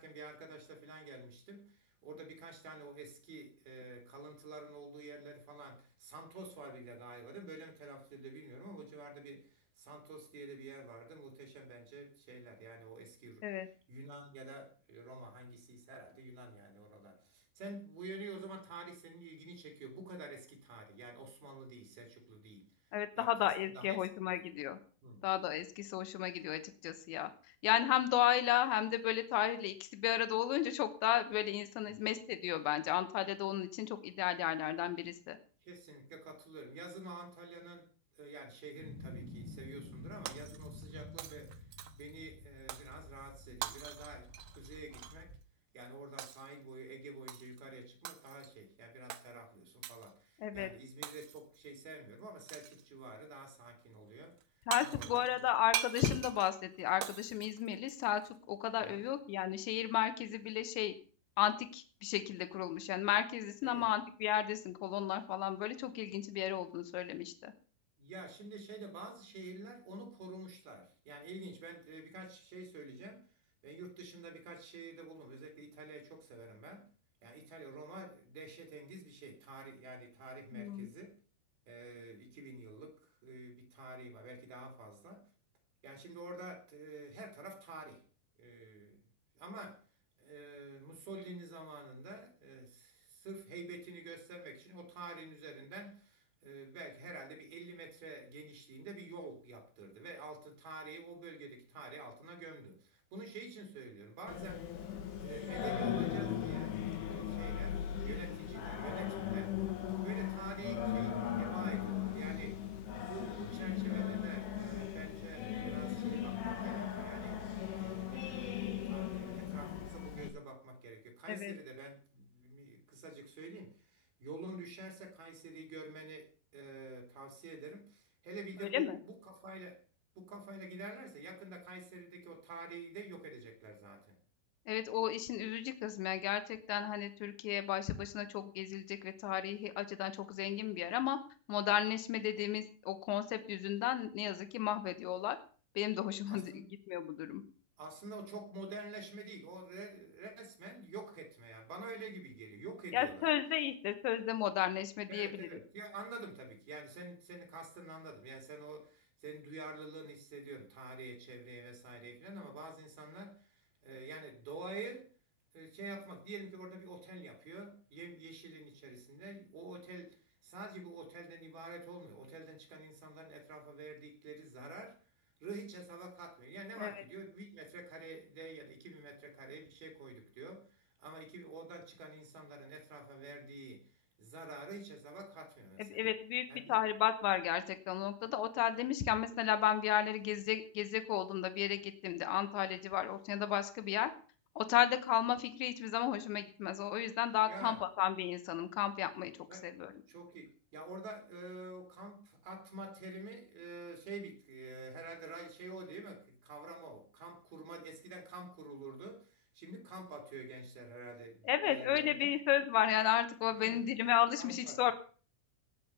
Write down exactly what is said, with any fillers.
Bir arkadaşla falan gelmiştim. Orada birkaç tane o eski e, kalıntıların olduğu yerleri falan, Santos var bir de galiba, değil mi? Böyle mi telaffuz ediyor bilmiyorum ama o civarda bir Santos diye de bir yer vardı. Muhteşem bence şeyler yani o eski evet. Yunan ya da Roma hangisiyse herhalde Yunan yani oralar. Sen bu yönü o zaman tarih senin ilgini çekiyor. Bu kadar eski tarih yani Osmanlı değil, Selçuklu değil. Evet daha da eski daha hoşuma eski. gidiyor. Hı. Daha da eskisi hoşuma gidiyor açıkçası ya. Yani hem doğayla hem de böyle tarihle ikisi bir arada olunca çok daha böyle insanı mest ediyor bence. Antalya'da onun için çok ideal yerlerden birisi. Kesinlikle katılıyorum. Yazın Antalya'nın yani şehrin tabii ki seviyorsundur ama yazın o sıcaklık ve beni e, biraz rahatsız ediyor. Biraz daha kuzeye gitmek yani oradan sahil boyu Ege boyunca yukarıya çıkmak daha şey yani biraz ferahlıyorsun falan. Evet. Yani İzmir'de çok şey sevmiyorum ama Selçuk civarı daha sakin oluyor. Selçuk bu arada arkadaşım da bahsetti. Arkadaşım İzmirli. Selçuk o kadar övüyor ki yani şehir merkezi bile şey antik bir şekilde kurulmuş. Yani merkezdesin ama antik bir yerdesin. Kolonlar falan böyle çok ilginç bir yer olduğunu söylemişti. Ya şimdi şeyde bazı şehirler onu korumuşlar. Yani ilginç. Ben e, birkaç şey söyleyeceğim. Ben yurt dışında birkaç şehirde bulundum. Özellikle İtalya'yı çok severim ben. Yani İtalya, Roma dehşetengiz bir şey. Tarih yani tarih merkezi. E, iki bin yıllık e, bir tarihi var. Belki daha fazla. Yani şimdi orada e, her taraf tarih. E, ama e, Mussolini zamanında e, sırf heybetini göstermek için o tarihin üzerinden belki herhalde bir elli metre genişliğinde bir yol yaptırdı ve altı tarihi o bölgedeki tarihi altına gömdü. Bunu şey için söylüyorum. Bazen medeni olacağız diye şeyler, yöneticiler, yönetimler böyle tarihi şey heba ediyor. Yani bu çerçevede de bence biraz şey bakmak gerekiyor. Yani etrafımıza bu gözle bakmak gerekiyor. Kayseri'de evet. Ben kısacık söyleyeyim. Yolun düşerse Kayseri'yi görmeni e, tavsiye ederim. Hele bir de bu, bu kafayla bu kafayla giderlerse yakında Kayseri'deki o tarihi de yok edecekler zaten. Evet o işin üzücü kısmı ya gerçekten hani Türkiye başlı başına çok gezilecek ve tarihi açıdan çok zengin bir yer ama modernleşme dediğimiz o konsept yüzünden ne yazık ki mahvediyorlar. Benim de hoşuma gitmiyor bu durum. Aslında o çok modernleşme değil. O resmen yok etme yani. Bana öyle gibi geliyor. Yok ediyorlar. Ya sözde işte. Sözde modernleşme evet, diyebiliriz. Evet. Ya anladım tabii ki. Yani senin, senin kastını anladım. Yani sen o senin duyarlılığını hissediyorum. Tarihe, çevreye vesaire falan ama bazı insanlar e, yani doğayı e, şey yapmak. Diyelim ki orada bir otel yapıyor. Yeşilin içerisinde. O otel sadece bu otelden ibaret olmuyor. Otelden çıkan insanların etrafa verdikleri zarar hiç hesaba katmıyor. Yani ne var evet. diyor, bir metrekarede ya da iki bin metrekareye bir şey koyduk diyor. Ama iki, oradan çıkan insanların etrafa verdiği zararı hiç hesaba katmıyor. Mesela. Evet, büyük yani, bir tahribat var gerçekten o noktada. Otel demişken mesela ben bir yerleri gezecek, gezecek olduğumda bir yere gittiğimde Antalya civarı olsun ya da başka bir yer. Otelde kalma fikri hiçbir zaman hoşuma gitmez. O yüzden daha yani, kamp atan bir insanım. Kamp yapmayı çok evet, seviyorum. Çok iyi. Ya orada e, kamp atma terimi e, şey bir e, herhalde şey o değil mi? Kavram o. Kamp kurma. Eskiden kamp kurulurdu. Şimdi kamp atıyor gençler herhalde. Evet yani, öyle bir söz var yani artık o benim dilime alışmış hiç sor.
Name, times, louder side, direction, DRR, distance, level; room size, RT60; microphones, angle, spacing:
voice 1, 0.0-13.5 13.9-22.6 23.1-24.5 25.0-25.3 31.9-32.1 35.6-37.9 38.2-41.6 41.9-45.3 45.7-54.4 54.8-55.5 58.8-59.0 63.6-63.9 68.0-73.2 73.6-76.9 77.2-81.1 81.7-85.2 85.8-88.0 88.4-89.0 89.4-89.8 90.2-104.6 105.2-109.6 110.0-112.5 113.0-117.4 117.8-129.8 130.2-134.2 146.3-146.7 147.8-153.3 155.1-165.1 165.5-175.0 175.4-183.9 184.2-186.1 186.5-186.7 197.5-197.8 199.5-199.7 200.1-212.3 213.5-213.9 214.4-214.8, right 2 dB, 55° right, 4 dB, 4.8 m, -49 dB
voice 2, 22.9-24.8 25.2-27.3 27.6-35.4 50.4-50.7 54.7-58.2 58.5-60.9 61.4-67.5 80.5-80.9 121.3-121.6 128.7-129.0 134.7-141.2 141.5-145.4 145.8-146.5 146.9-147.4 152.9-155.3 176.8-176.9 185.8-194.1 194.6-199.3 199.6-199.9 211.5-214.9, left 13 dB, 75° left, 9 dB, 3.2 m, -33 dB
sound 1, 38.8-45.3, left 2 dB, 20° right, 4.8 m, -50 dB
Shatter, 40.3-40.9 41.2-42.1 42.7-42.9 43.6-45.2 46.2-46.5 47.3-47.6 48.0-48.5 49.1-49.3 49.8-50.1 51.0-51.6 52.5-52.9 54.4-54.5 54.7-58.3, right 13 dB, 80° right, 2.5 m, -43 dB
Singing, 104.3-120.3, left 10 dB, 90° left, 4.2 m, -38 dB
17.5 x 6.5 x 6.8 m, 0.39 s
omnidirectional pair, 5.5 m